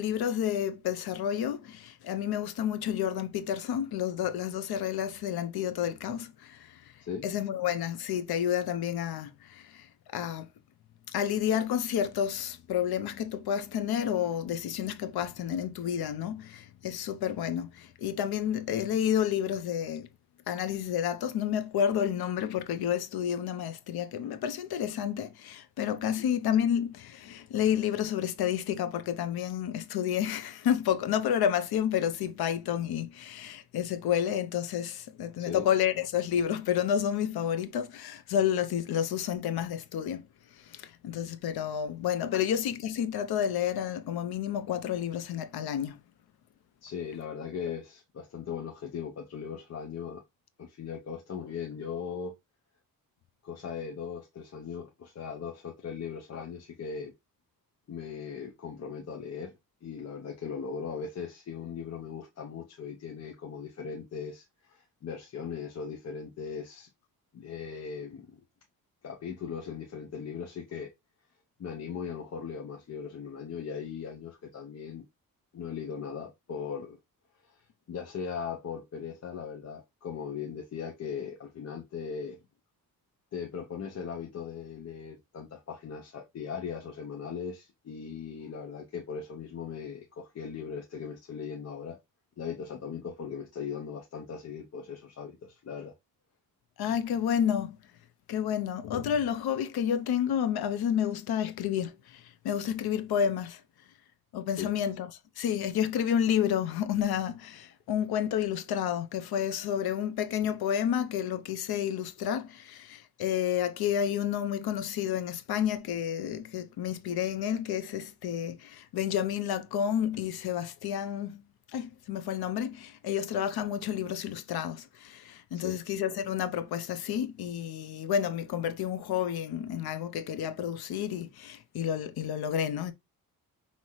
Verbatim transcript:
Libros de desarrollo, a mí me gusta mucho Jordan Peterson, los do- las doce reglas del antídoto del caos. Sí. Esa es muy buena, sí, te ayuda también a, a, a lidiar con ciertos problemas que tú puedas tener o decisiones que puedas tener en tu vida, ¿no? Es súper bueno. Y también he leído libros de análisis de datos, no me acuerdo el nombre porque yo estudié una maestría que me pareció interesante, pero casi también leí libros sobre estadística porque también estudié un poco, no programación, pero sí Python y S Q L, entonces eh, me Sí. tocó leer esos libros, pero no son mis favoritos, solo los, los uso en temas de estudio. Entonces, pero bueno, pero yo sí casi trato de leer al- como mínimo cuatro libros en el- al año. Sí, la verdad que es bastante buen objetivo, cuatro libros al año, al fin y al cabo está muy bien. Yo, cosa de dos, tres años, o sea, dos o tres libros al año sí que me comprometo a leer y la verdad que lo logro. A veces si un libro me gusta mucho y tiene como diferentes versiones o diferentes eh, capítulos en diferentes libros, sí que me animo y a lo mejor leo más libros en un año y hay años que también no he leído nada por ya sea por pereza, la verdad, como bien decía, que al final te, te propones el hábito de leer tantas páginas a- diarias o semanales y la verdad que por eso mismo me cogí el libro este que me estoy leyendo ahora, de hábitos atómicos, porque me está ayudando bastante a seguir pues esos hábitos, la verdad. Ay, qué bueno, qué bueno. Otro de los hobbies que yo tengo, me- a veces me gusta escribir. Me gusta escribir poemas o Sí, pensamientos. Sí, yo escribí un libro, una, un cuento ilustrado, que fue sobre un pequeño poema que lo quise ilustrar. Eh, aquí hay uno muy conocido en España que, que me inspiré en él, que es este Benjamín Lacón y Sebastián, ay, se me fue el nombre. Ellos trabajan mucho libros ilustrados. sí, Entonces quise hacer una propuesta así y bueno, me convertí un hobby en, en algo que quería producir y, y lo, y lo logré, ¿no?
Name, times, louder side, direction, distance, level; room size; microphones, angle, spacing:
voice 1, 0.0-6.8 7.2-9.9 10.1-10.5 11.1-20.1 20.5-40.3 40.6-46.0 96.8-97.8 98.3-103.6 104.3-105.1 105.4-121.4 121.7-132.9, left 9 dB, 85° left, 0.7 m, -30 dB
voice 2, 46.8-50.2 50.6-52.3 53.4-57.1 57.9-66.9 67.3-68.4 69.0-70.9 71.6-75.0 75.5-77.0 77.4-82.4 83.3-92.0 92.4-95.9 104.5-104.7 125.5-125.8, left 6 dB, 45° left, 0.8 m, -39 dB
5.7 x 2.9 x 3.0 m
wide cardioid pair, 160°, 36 cm